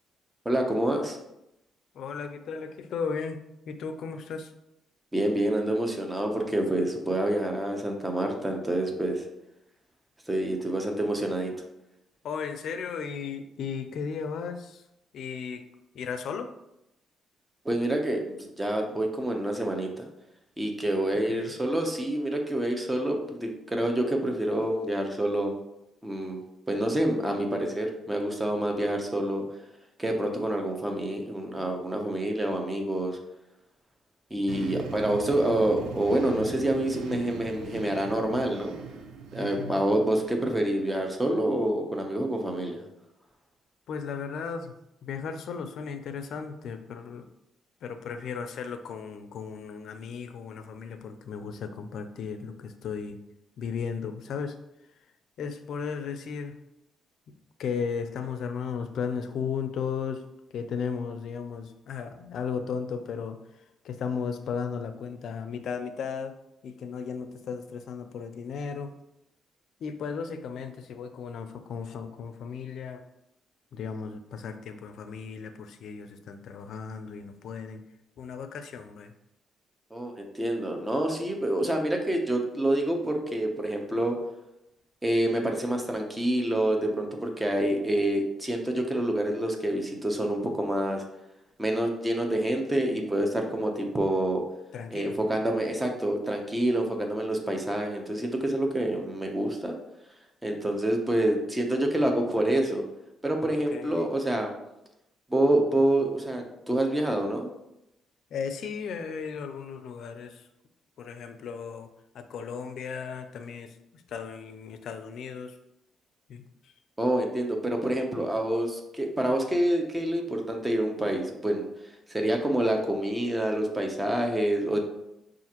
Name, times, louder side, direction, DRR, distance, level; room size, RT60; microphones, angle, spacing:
voice 1, 0.4-1.2 5.1-9.2 10.3-11.5 17.6-19.9 20.6-25.5 26.0-26.4 26.7-29.4 30.0-33.2 34.3-38.8 39.3-42.8 79.9-84.2 85.0-91.0 91.6-94.4 94.9-99.7 100.4-102.8 103.2-104.5 105.3-107.5 117.0-121.7 122.1-124.8, right 1 dB, 15° right, 3 dB, 0.7 m, -27 dB
voice 2, 1.9-3.4 3.7-4.5 12.2-14.8 15.1-15.6 15.9-16.5 21.3-21.6 39.4-39.8 43.9-44.7 45.0-47.3 47.8-53.2 53.6-54.5 55.4-56.5 57.6-60.2 60.5-66.3 66.6-68.9 69.8-73.0 73.7-77.8 78.2-79.1 94.7-95.2 103.5-104.1 108.3-110.5 111.0-111.9 112.1-115.6 116.3-116.7, left 6 dB, 70° left, 9 dB, 0.4 m, -35 dB
sound 1, 34.5-40.9, right 5 dB, 75° right, 0.4 m, -41 dB
5.6 x 2.5 x 2.9 m, 0.85 s
cardioid pair, 90°, 0 cm